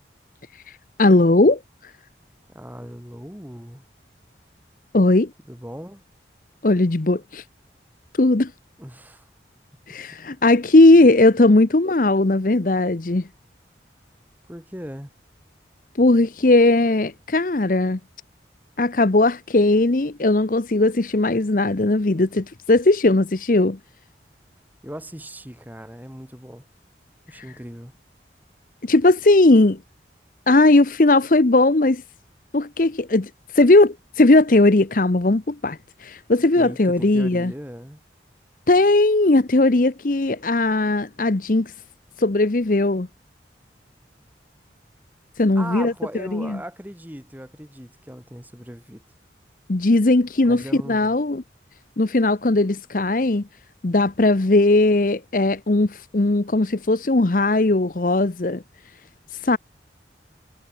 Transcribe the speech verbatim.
Alô? Alô? Oi? Tudo bom? Olho de boi. Tudo. Aqui eu tô muito mal, na verdade. Por quê? Porque, cara, acabou Arcane, eu não consigo assistir mais nada na vida. Você, você assistiu, não assistiu? Eu assisti, cara. É muito bom. Achei incrível. Tipo assim, ai, o final foi bom, mas por que que... Você viu, você viu a teoria? Calma, vamos por partes. Você viu a Eita, tem teoria? teoria? Tem a teoria que a, a Jinx sobreviveu. Você não viu Ah, essa pô, eu teoria? acredito, eu acredito que ela tenha sobrevivido. Dizem que no Mas eu não vi. final, no final, quando eles caem, dá para ver é, um, um, como se fosse um raio rosa, sabe?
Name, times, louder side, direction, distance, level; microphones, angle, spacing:
voice 1, 1.0-1.6 4.9-5.3 6.6-7.4 8.2-8.5 9.9-13.3 16.0-18.0 18.8-23.8 28.8-29.8 30.5-32.0 32.5-33.3 33.5-37.5 38.7-41.7 42.2-43.1 45.4-45.9 46.3-46.6 49.7-51.4 52.0-53.4 53.8-58.6 59.4-59.6, left 2 dB, 45° left, 0.8 m, -18 dB
voice 2, 2.5-3.9 5.5-6.0 8.8-9.3 9.9-10.0 14.5-15.1 24.8-26.6 27.3-27.9 36.5-38.0 45.5-49.0 50.4-51.2, equal, 10° right, 4.8 m, -38 dB
head